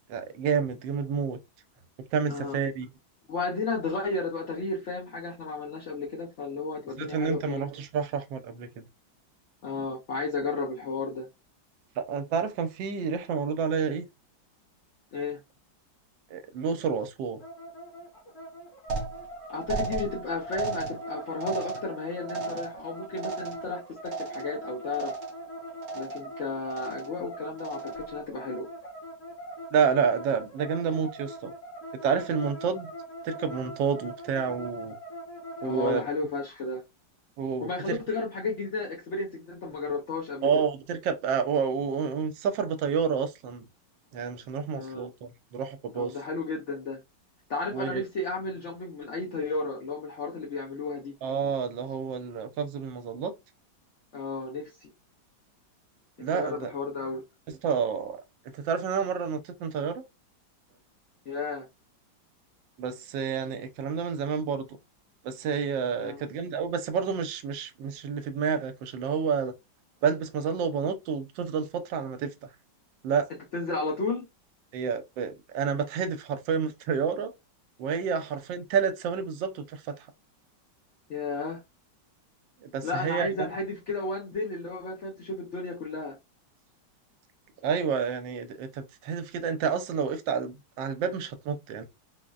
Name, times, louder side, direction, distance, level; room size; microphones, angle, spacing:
voice 1, 0.1-1.4 2.1-2.9 7.0-8.8 12.0-14.0 16.3-17.4 29.7-31.5 32.0-32.9 33.2-35.0 35.6-36.0 37.4-38.0 40.4-43.7 44.1-46.1 47.7-48.0 51.2-53.3 56.2-56.7 57.5-58.2 58.5-60.0 62.8-64.7 65.2-69.5 70.0-72.3 73.0-73.3 74.7-77.3 77.8-79.8 82.6-83.5 87.6-91.8, right 6 dB, 85° right, 1.3 m, -29 dB
voice 2, 2.3-2.6 3.3-7.7 9.6-11.3 15.1-15.4 19.5-25.2 25.9-28.7 35.6-36.8 37.6-40.6 44.7-45.1 45.9-47.0 47.5-51.1 54.1-54.9 56.3-57.2 61.3-61.7 66.0-66.2 73.3-74.3 81.1-81.6 82.8-86.2, left 3 dB, 70° left, 0.7 m, -33 dB
sound 1, 17.4-36.0, equal, 50° left, 1.3 m, -42 dB
sound 2, 18.9-24.7 24.9-25.5 25.8-26.4 26.7-27.2 27.6-28.1, right 4 dB, 55° right, 0.8 m, -36 dB
3.8 x 2.0 x 2.3 m
omnidirectional pair, 2.0 m